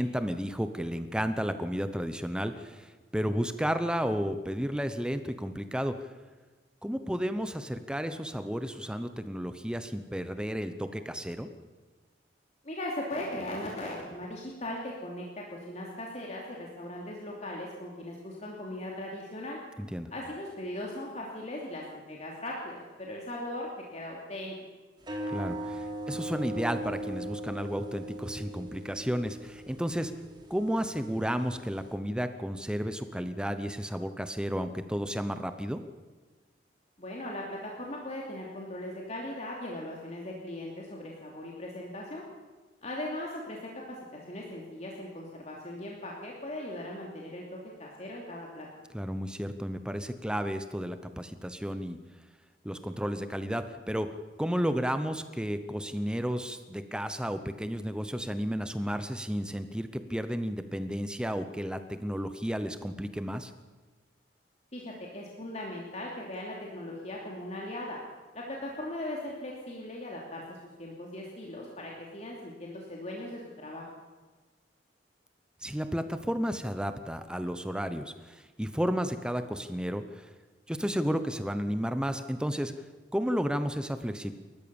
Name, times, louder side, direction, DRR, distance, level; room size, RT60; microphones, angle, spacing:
voice 1, 0.0-6.0 6.8-11.5 19.8-20.1 25.3-30.1 30.5-35.8 48.9-52.0 52.6-63.5 75.6-80.3 80.7-82.7 83.1-84.3, equal, 5° right, 10 dB, 0.9 m, -32 dB
voice 2, 12.6-19.6 20.1-24.6 37.0-42.2 42.8-48.7 64.7-68.0 68.3-73.9, left 1 dB, 40° left, -2 dB, 3.0 m, -39 dB
sound 1, 25.0-31.9, right 1 dB, 25° right, 3.3 m, -39 dB
29.0 x 14.0 x 7.1 m, 1.3 s
head